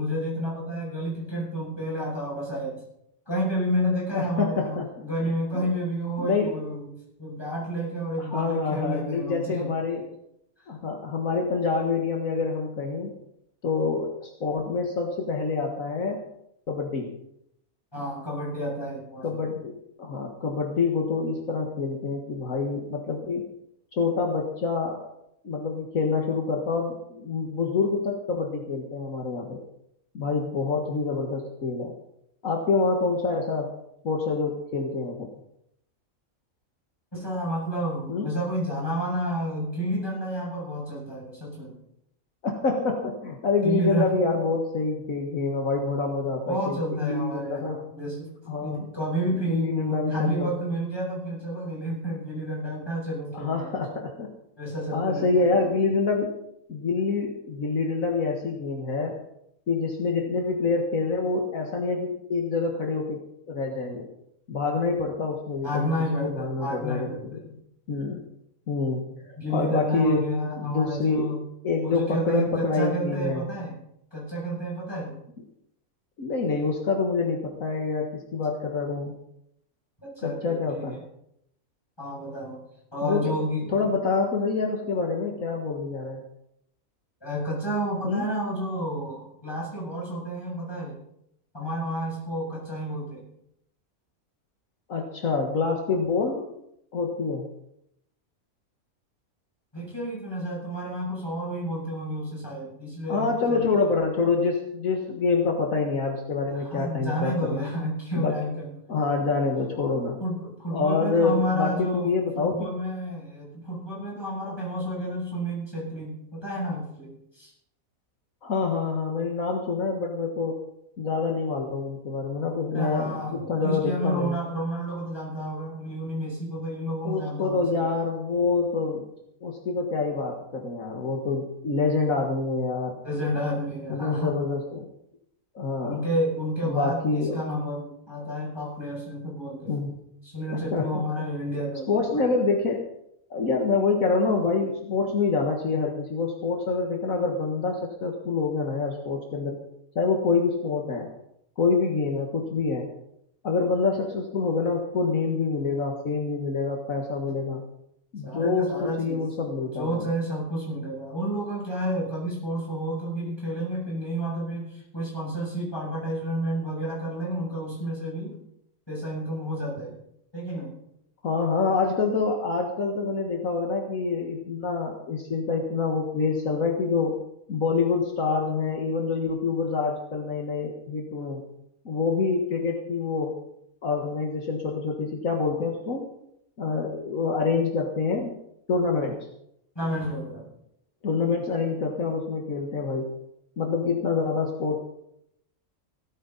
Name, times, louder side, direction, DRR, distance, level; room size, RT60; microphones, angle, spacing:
voice 1, 0.0-2.8 3.3-6.9 7.2-9.7 17.9-19.4 37.1-41.7 43.6-44.1 44.3-44.5 46.5-54.0 54.6-55.7 65.6-67.5 69.4-71.4 71.8-73.8 74.1-75.2 80.0-81.0 82.0-82.6 82.9-83.7 85.4-85.5 87.2-91.0 91.5-93.2 99.7-103.6 106.5-108.7 109.5-109.6 110.2-117.5 122.7-127.8 133.0-134.3 135.8-139.7 140.2-142.3 158.2-159.3 159.7-168.3 168.9-169.9 170.3-170.7 171.7-171.8 189.8-190.5 193.7-193.9, equal, 15° left, -5 dB, 7.5 m, -30 dB
voice 2, 4.1-4.9 5.2-5.7 6.2-6.6 8.2-10.1 10.7-13.1 13.6-16.2 16.7-17.1 19.2-19.7 20.0-23.4 23.9-25.1 25.4-29.6 30.1-31.9 32.4-33.7 34.0-35.3 38.1-38.3 42.4-47.8 48.5-48.9 49.4-50.5 53.3-54.3 54.9-56.3 56.7-59.2 59.7-64.1 64.5-65.9 66.2-67.4 67.9-68.2 68.7-70.3 70.6-71.3 71.6-73.5 76.2-79.1 80.2-81.0 83.0-83.4 83.7-86.2 88.0-88.3 94.9-96.5 96.9-97.5 103.1-107.7 108.1-108.4 108.9-110.2 110.7-112.7 118.4-120.6 121.0-124.4 127.0-129.1 129.4-133.0 133.9-134.9 135.6-136.0 136.6-137.4 139.7-139.9 140.5-141.0 141.9-142.9 143.3-149.6 150.0-151.1 151.6-152.9 153.4-157.6 158.1-160.1 171.2-177.2 177.5-181.4 181.9-183.4 183.8-186.1 186.6-188.3 188.7-189.2 191.0-193.1 193.6-194.8, left 4 dB, 65° left, 1 dB, 2.0 m, -26 dB
17.0 x 14.5 x 4.1 m, 0.76 s
omnidirectional pair, 1.5 m